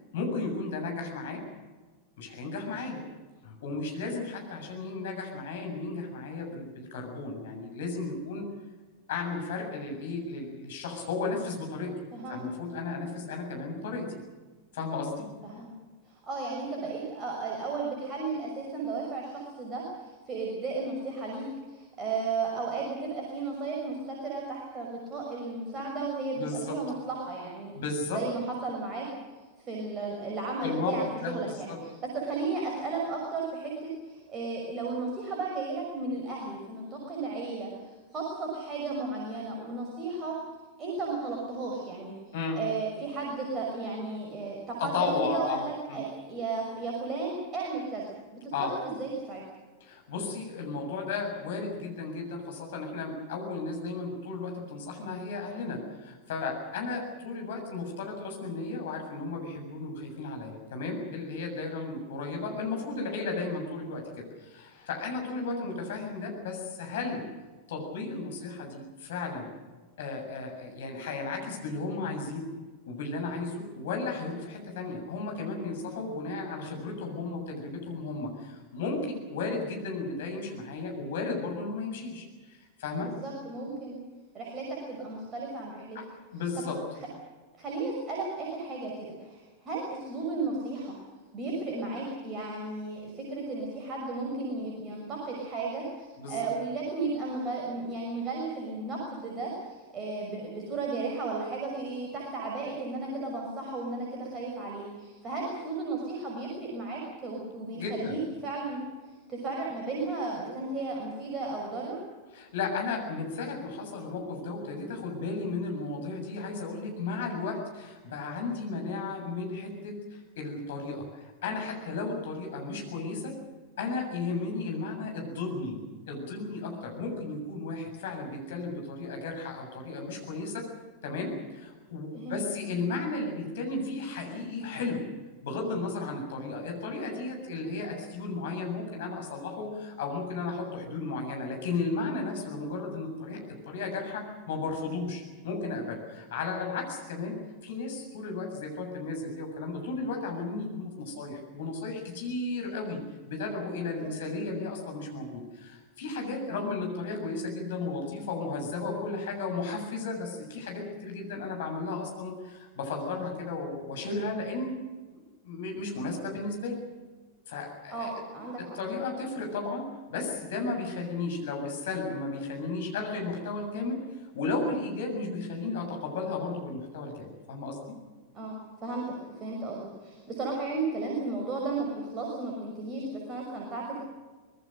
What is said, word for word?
ممكن يكون ده نجح معاه مش هينجح معايا، ومش لازم حتى عشان ينجح معايا انه ينجح معايا بالكربون، يعني لازم يكون اعمل فرق للايه للشخص، هو نفذ بطريقته فالمفروض انا انفذ انا كمان بطريقتي. فاهم قصدي؟ اه يعني انت بقيت الاول بتحلل اساسا دوافع الشخص ده في ابداء النصيحه ليه. اوقات بتبقى في نصايح مستتره تحت غطاء المساعده وهي بتبقى فيها مصلحه، يعني بالظبط زي ما حصل معاك في العمل بتاعك شغلك يعني. بس خليني اسالك اكتر في حته لو النصيحه بقى جايه لك من الاهل في نطاق العيله خاصه بحاجه معينه ونصيحه انت ما طلبتهاش، يعني آه في حد يعني آه تقاطع يا يا فلان اعمل كذا، بتتصرف ازاي في ساعتها؟ بصي الموضوع ده وارد جدا جدا، خاصه ان احنا اول ناس دايما طول الوقت بتنصحنا هي اهلنا، فانا طول الوقت مفترض حسن النيه وعارف ان هم بيحبوني وخايفين عليا، تمام؟ اللي هي الدايره القريبه، المفروض العيله دايما طول الوقت كده، فانا طول الوقت متفاهم ده. بس هل تطبيق النصيحه دي فعلا آآ آآ يعني هينعكس باللي هم عايزينه وباللي انا عايزه، ولا هيروح في حته ثانيه؟ هم كمان بينصحوا بناء على خبرتهم هم وتجربتهم هم، ممكن وارد جدا ان ده يمشي معايا ووارد برضه انه ما يمشيش، فاهمه؟ بالظبط، ممكن رحلتك تبقى مختلفه عن رحلتك. بالظبط. خليني اسالك اخر حاجه كده، هل اسلوب النصيحه بيفرق معاك؟ يعني فكره ان في حد ممكن ينتقد حاجه آه ولكن يبقى يعني مغلف النقد ده آه بصوره جارحه ولا حاجه في تحت عباءه ان انا كده بنصحه وان انا كده خايف عليه، فهل اسلوب النصيحه بيفرق معاك وبيخليك فعلا تفرق ما بينها اذا هي مفيده او ضاره؟ لا، انا من ساعه ما حصل الموقف ده وابتديت اخد بالي من المواضيع دي، عايز اقول لك مع الوقت بقى عندي مناعه من حته الطريقه. انا حتى لو الطريقه مش كويسه انا يهمني المعنى الضمني الضمني اكتر. ممكن يكون واحد فعلا بيتكلم بطريقه جارحه او طريقه مش كويسه، تمام، بس المعنى اللي بيتكلم فيه حقيقي حلو بغض النظر عن الطريقه. الطريقه ديت اللي هي اتيتيود معين ممكن انا اصلحه او ممكن انا احط حدود معينه، لكن المعنى نفسه لمجرد ان الطريقه الطريقه جارحه ما برفضوش، ممكن اقبله. على العكس كمان في ناس طول الوقت زي بتوع التنميه الذاتيه والكلام ده طول الوقت عمالين يدوا في نصايح ونصايح كتير قوي بتدعو الى المثاليه اللي هي اصلا مش موجوده. في حاجات رغم ان الطريقه كويسه جدا ولطيفه ومهذبه وكل حاجه ومحفزه، بس في حاجات كتير جدا انا بعملها اصلا بفلترها كده واشيلها لان مش مناسبه بالنسبه لي. فالطريقه بتفرق طبعا، بس ده ما بيخلينيش لو بالسلب ما بيخلينيش الغي المحتوى الكامل، ولو بالايجاب مش بيخليني اتقبلها برضه بالمحتوى الكامل. فاهمه قصدي؟ اه فهمت فهمت قصدك. بصراحه يعني الكلام في الموضوع ده ما بيخلصش وما بينتهيش، بس انا استمتعت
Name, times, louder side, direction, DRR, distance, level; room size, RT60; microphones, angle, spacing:
voice 1, 0.1-1.4 2.2-3.0 3.4-8.5 9.1-11.9 12.3-14.2 14.7-15.3 26.3-26.8 27.7-28.2 30.6-31.8 42.3-42.6 44.8-46.0 48.5-48.7 49.8-67.2 67.7-69.5 70.0-72.5 72.9-83.1 85.9-86.0 86.3-86.8 96.2-96.5 107.8-108.2 112.3-123.3 123.8-125.8 126.1-130.6 131.0-135.0 135.4-143.4 143.7-153.0 153.3-164.7 165.1-166.8 167.5-168.2 168.7-174.0 174.3-177.8, left 3 dB, 55° left, 2 dB, 7.5 m, -34 dB
voice 2, 12.1-12.5 15.4-15.7 16.0-27.7 28.1-29.1 29.6-40.4 40.8-42.1 42.5-49.4 65.3-65.5 83.0-84.0 84.3-86.0 86.9-87.1 87.6-91.0 91.3-112.0 132.1-132.4 132.6-132.8 153.8-154.1 156.5-156.6 167.9-168.8 178.3-183.9, right 3 dB, 25° right, -1 dB, 6.1 m, -34 dB
25.5 x 20.5 x 6.6 m, 1.3 s
figure-of-eight pair, 90°, 0 cm